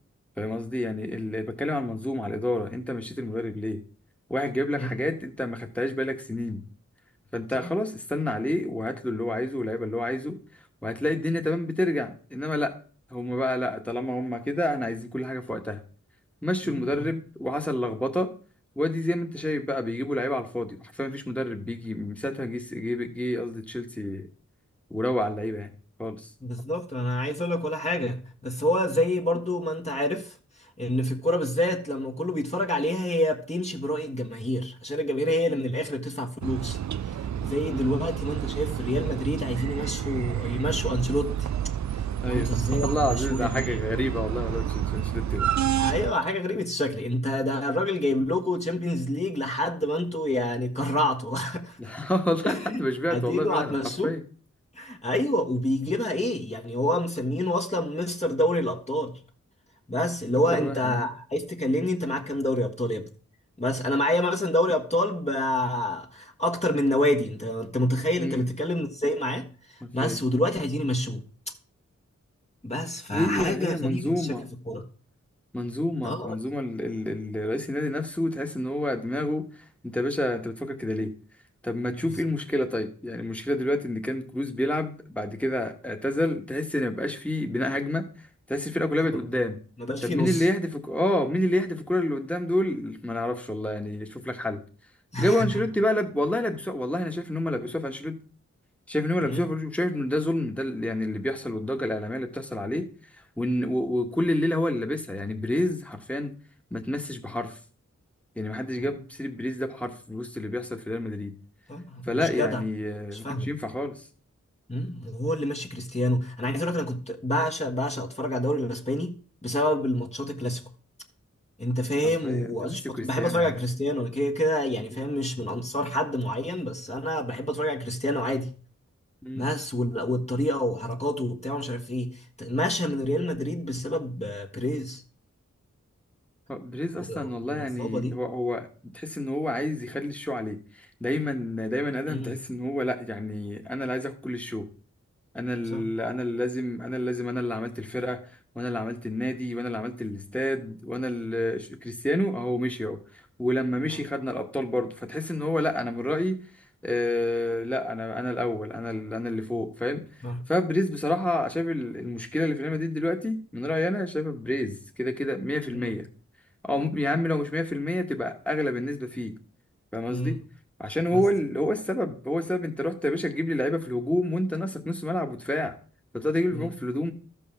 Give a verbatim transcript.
فاهم قصدي؟ يعني اللي بتكلم عن المنظومه، على الاداره، انت مشيت المدرب ليه؟ واحد جايب لك مم. حاجات انت ما خدتهاش بالك سنين. فانت صح. خلاص استنى عليه وهات له اللي هو عايزه واللعيبه اللي هو عايزه، وهتلاقي الدنيا تمام بترجع. انما لا، هم بقى لا، طالما هم كده انا عايزين كل حاجه في وقتها. مشوا مم. المدرب وحصل لخبطه. وادي زي ما انت شايف بقى بيجيبوا لعيبه على الفاضي، حرفيا مفيش مدرب بيجي من ساعتها. جه جه جه قصدي تشيلسي وروق على اللعيبه يعني خالص. بالظبط، انا عايز اقول لك ولا حاجه، بس هو زي برضو ما انت عارف ان في الكوره بالذات لما كله بيتفرج عليها هي بتمشي برأي الجماهير، عشان الجماهير هي اللي من الاخر بتدفع فلوس. زي دلوقتي ما انت شايف في ريال مدريد عايزين يمشوا يمشوا انشيلوتي. هو انت ايوه ازاي والله العظيم ده هتمشوه؟ حاجه غريبه والله، ولا انشيلوتي ده. ايوه حاجه غريبه الشكل، انت ده الراجل جايب لكم تشامبيونز ليج لحد ما انتوا يعني قرعتوا. والله حد مش بعت والله هتيجوا فعلا هتمشوه؟ حرفيا. ايوه، وبيجيبها ايه يعني، هو مسمينه اصلا مستر دوري الابطال. بس اللي هو والله انت بقى يعني. عايز تكلمني انت معاك كام دوري ابطال يا ابني؟ بس انا معايا مثلا دوري ابطال ب اكتر من نوادي، انت انت متخيل انت امم بتتكلم ازاي معاه؟ بس مفيش. ودلوقتي عايزين يمشوه. بس هي فحاجه هي غريبه الشكل في منظومه، الكوره. منظومه اه. منظومه ال- ال- ال- رئيس النادي نفسه تحس ان هو دماغه. انت يا باشا انت بتفكر كده ليه؟ طب ما تشوف ايه المشكله؟ طيب يعني المشكله دلوقتي ان كان كروز بيلعب بعد كده اعتزل، تحس ان مبقاش فيه بناء هجمه. تحس الفرقه كلها بقت قدام. ما بقاش طب في مين اللي نص. يهدف الك- اه مين اللي يهدف الكره اللي قدام دول؟ ما نعرفش والله، يعني شوف لك حل. جابوا انشيلوتي بقى لب... والله لبسوه، والله انا شايف ان هم لبسوه في انشيلوتي. شايف ان هو لابسوها مم. فلوس، وشايف ان ده ظلم، ده ال- يعني اللي بيحصل والضجه الاعلاميه اللي بتحصل عليه. وإن و- وكل الليله هو اللي لابسها، يعني بريز حرفيا ما تمسش بحرف. يعني ما حدش جاب سيره بريز ده بحرف في وسط اللي بيحصل في ريال مدريد. فلا مش جدع. يعني آه، مش ما كانش فاهم. ينفع خالص. مم. وهو اللي ماشي كريستيانو، انا عايز اقول لك انا كنت بعشق بعشق اتفرج على الدوري الاسباني بسبب الماتشات الكلاسيكو. انت فاهم، حرفيا ده ميسي واشفق بحب وكريستيانو اتفرج على يعني. كريستيانو كده كده يعني، فاهم، مش من انصار حد معين، بس انا بحب اتفرج على كريستيانو عادي. مم. بس وال- والطريقه وحركاته وبتاع مش عارف ايه، ماشى من ريال مدريد بسبب آه، بيريز. بريز اصلا و- والله والعصابه يعني دي. هو هو تحس ان هو عايز يخلي الشو عليه. دايما دايما ادم امم. تحس ان هو لا، يعني انا اللي عايز اخد كل الشو. انا صح. اللي انا اللي لازم انا اللي لازم انا اللي عملت الفرقه، وانا اللي عملت النادي، وانا اللي عملت الاستاد، وانا اللي ش- كريستيانو اهو مشي اهو. ولما مشي خدنا الابطال برضه، فتحس ان هو لا، انا من رايي آه لا، انا انا الاول، انا ال- انا اللي فوق، فاهم؟ صح. فبريز بصراحه شايف ال- المشكله اللي في ريال مدريد دلوقتي من رايي انا شايفها بريز كده كده مم. مية في المية. او ممكن يا عم لو مش مية في المية تبقى اغلب النسبه فيه. فاهم قصدي؟ مم. عشان هو بس ال... هو السبب، هو السبب. انت رحت يا باشا تجيب لي لعيبه في الهجوم وانت ناقصك نص ملعب ودفاع، فتقعد تجيب لي في مم. الهجوم في الهجوم.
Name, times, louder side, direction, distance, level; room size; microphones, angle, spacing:
voice 1, 0.4-3.8 4.3-6.6 7.3-10.4 10.8-12.7 13.1-15.8 16.4-18.3 18.8-24.3 24.9-25.7 26.0-26.3 35.5-35.7 37.7-37.9 42.2-42.5 42.8-45.5 51.8-53.7 54.0-54.2 60.6-61.1 68.2-68.5 69.8-70.2 73.1-74.5 75.5-79.4 79.8-81.1 81.6-88.0 88.5-89.6 90.0-94.6 95.2-98.2 98.9-102.9 103.1-106.3 106.7-107.6 108.4-111.3 112.1-114.1 122.2-123.6 124.9-125.0 129.2-129.4 136.5-144.7 145.3-148.2 148.5-153.0 153.4-156.4 156.8-160.0 160.5-166.1 166.6-169.4 169.9-170.4 170.8-175.7 176.1-177.1, left 1 dB, 5° left, 1.6 m, -29 dB
voice 2, 16.7-17.1 26.4-36.8 37.0-41.5 42.2-43.8 45.8-51.8 52.4-52.7 53.1-54.1 54.7-59.2 59.9-63.0 63.6-71.2 72.6-74.8 76.0-76.3 89.9-90.4 95.1-95.5 99.2-99.5 111.7-112.6 113.1-113.5 114.7-119.1 119.4-120.6 121.6-128.5 129.3-135.0 136.9-138.2 142.1-142.4 145.7-145.8 153.9-154.0 160.2-160.4 165.7-165.9 170.1-170.4 171.1-171.2 176.5-176.7, left 1 dB, 20° left, 1.5 m, -28 dB
sound 1, 36.4-46.1, right 10 dB, 70° right, 0.4 m, -29 dB
13.0 x 5.6 x 7.1 m
wide cardioid pair, 65°, 29 cm